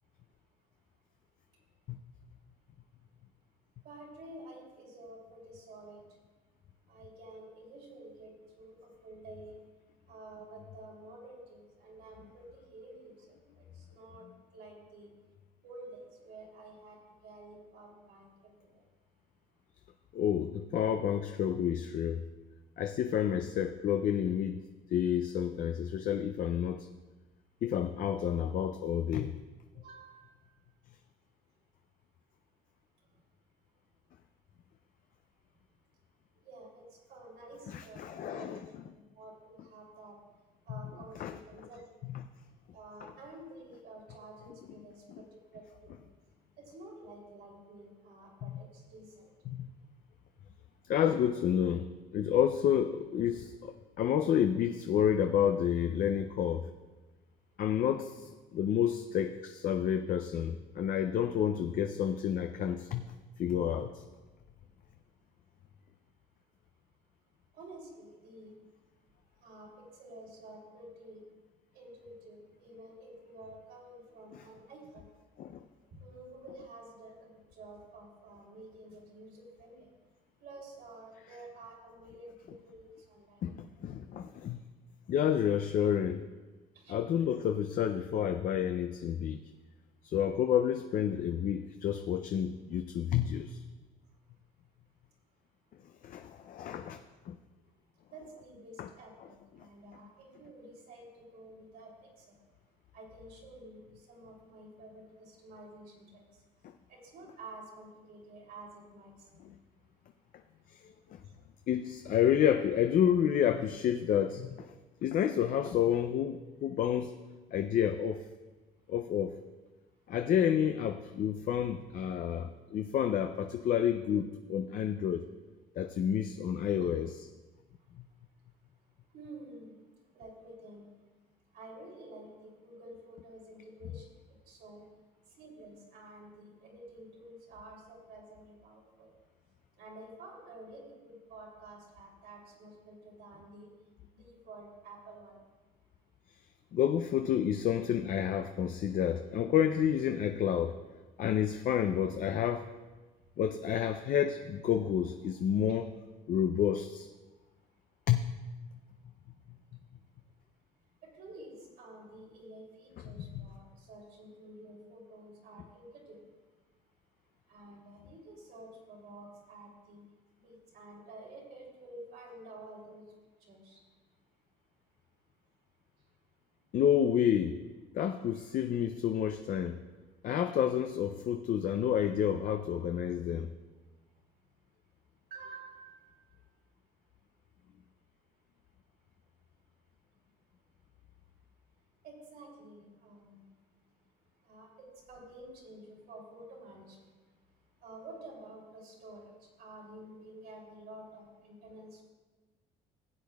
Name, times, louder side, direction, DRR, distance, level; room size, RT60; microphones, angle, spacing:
voice 1, 3.8-6.0 6.9-9.6 10.1-14.3 14.5-15.1 15.6-17.0 17.2-18.8 29.7-30.4 36.4-38.6 38.9-40.2 40.7-41.9 42.7-46.0 46.6-49.3 67.5-68.5 69.4-71.2 71.7-75.1 75.9-79.9 80.4-83.5 86.7-87.0 98.1-102.4 102.9-106.2 106.9-109.5 126.8-126.9 129.1-129.7 130.1-130.9 131.5-134.9 135.4-139.1 139.8-143.7 144.1-145.4 155.7-155.8 161.0-166.2 167.5-170.0 170.4-173.0 173.4-173.8 178.3-178.6 185.3-186.1 192.0-193.4 194.4-197.1 197.8-199.3 199.6-202.0, right 2 dB, 70° right, -2 dB, 3.1 m, -51 dB
voice 2, 20.1-22.2 22.8-24.6 24.9-26.9 27.6-29.3 37.7-38.6 40.7-40.8 41.2-41.4 42.1-42.2 45.1-45.2 48.4-48.5 49.5-49.7 50.9-51.9 52.1-56.7 57.6-63.1 63.4-64.0 75.4-75.6 83.4-84.6 85.1-86.2 86.9-89.4 90.0-93.6 96.0-97.3 98.8-98.9 99.6-99.7 106.6-106.7 110.7-110.8 111.1-111.2 111.7-114.7 115.0-117.2 117.5-118.2 118.9-119.3 120.1-125.2 125.8-127.3 146.7-150.8 151.2-152.7 153.4-155.9 156.3-157.1 158.1-158.3 163.2-163.5 176.7-177.6 177.9-179.8 180.2-183.5, left 9 dB, 55° left, 7 dB, 0.5 m, -30 dB
16.0 x 8.3 x 2.3 m, 1.2 s
cardioid pair, 110°, 17 cm